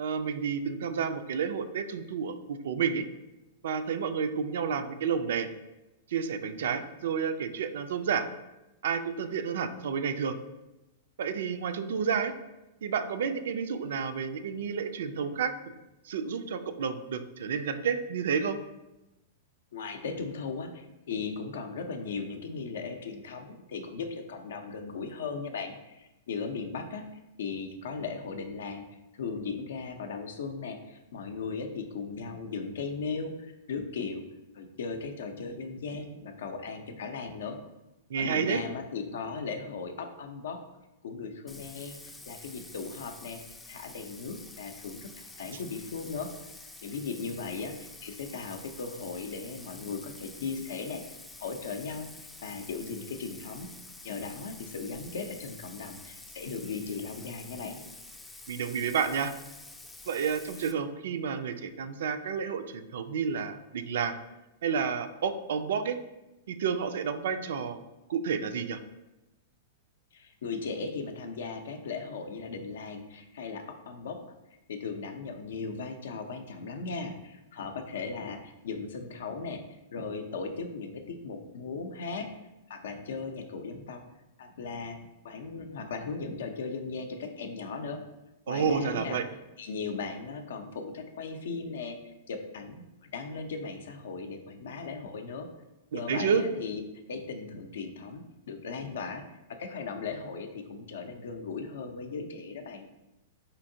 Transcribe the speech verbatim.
Ờ, mình thì từng tham gia một cái lễ hội Tết Trung thu ở khu phố mình ấy và thấy mọi người cùng nhau làm những cái lồng đèn, chia sẻ bánh trái, rồi ờ, kể chuyện ờ, rôm rả. Ai cũng thân thiện hơn hẳn so với ngày thường. Vậy thì ngoài Trung thu ra ấy, thì bạn có biết những cái ví dụ nào về những cái nghi lễ truyền thống khác thực sự giúp cho cộng đồng được trở nên gắn kết như thế không? Ngoài Tết Trung thu á, thì cũng còn rất là nhiều những cái nghi lễ truyền thống thì cũng giúp cho cộng đồng gần gũi hơn nha bạn. Như ở miền Bắc á, thì có lễ hội đình làng thường diễn ra vào đầu xuân nè. Mọi người á, thì cùng nhau dựng cây nêu, rước kiệu, rồi chơi các trò chơi dân gian và cầu an cho cả làng nữa. Ở Nghe hay miền đấy. Nam á, thì có lễ hội ốc âm bốc của người Khmer, là cái dịp tụ họp nè, thả đèn nước và thưởng thức đặc sản của địa phương nữa. Những cái dịp như vậy á thì sẽ tạo cái cơ hội để mọi người có thể chia sẻ nè, hỗ trợ nhau và giữ gìn cái truyền thống. Nhờ đó thì sự gắn kết ở trong cộng đồng sẽ được duy trì lâu dài nha bạn. Mình đồng ý với bạn nha. Vậy ờ, trong trường hợp khi mà người trẻ tham gia các lễ hội truyền thống như là đình làng hay là ốc ông bóc ấy, thì thường họ sẽ đóng vai trò cụ thể là gì nhỉ? Người trẻ khi mà tham gia các lễ hội như là đình làng hay là ốc âm bốc á, thì thường đảm nhận nhiều vai trò quan trọng lắm nha. Họ có thể là dựng sân khấu nè, rồi tổ chức những cái tiết mục múa hát, hoặc là chơi nhạc cụ dân tộc, hoặc là quản hoặc là hướng dẫn trò chơi dân gian cho các em nhỏ nữa. Ngoài Ồ, ra ra là vậy. nha, thì nhiều bạn á, còn phụ trách quay phim nè, chụp ảnh, đăng lên trên mạng xã hội để quảng bá lễ hội nữa. Được Nhờ đấy vậy chứ. á, thì cái tinh thần truyền thống được lan tỏa và các hoạt động lễ hội thì cũng trở nên gần gũi hơn với giới trẻ đó bạn.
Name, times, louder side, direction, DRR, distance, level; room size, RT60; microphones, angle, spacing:
voice 1, 0.0-3.1 3.6-5.5 6.1-8.3 8.8-10.4 11.2-12.3 12.8-15.5 16.0-18.6 38.1-38.6 58.5-59.3 60.1-64.2 64.6-66.0 66.5-67.8 68.1-68.8 88.5-89.2 95.9-96.4, right 6 dB, 70° right, 9 dB, 0.3 m, -30 dB
voice 2, 19.7-27.1 27.4-34.2 34.5-37.6 38.1-40.6 41.0-43.4 43.7-45.1 45.4-46.3 46.8-51.0 51.4-53.7 54.0-57.8 70.1-74.3 74.7-79.6 79.9-82.3 82.7-84.0 84.4-88.1 88.5-89.2 89.6-92.0 92.3-95.5 95.9-96.8 97.1-102.9, left 4 dB, 75° left, 6 dB, 0.4 m, -37 dB
Bathtub (filling or washing), 41.5-60.7, left 2 dB, 10° left, 0.3 m, -48 dB
4.4 x 2.7 x 2.6 m, 0.98 s
hypercardioid pair, 120°, 0 cm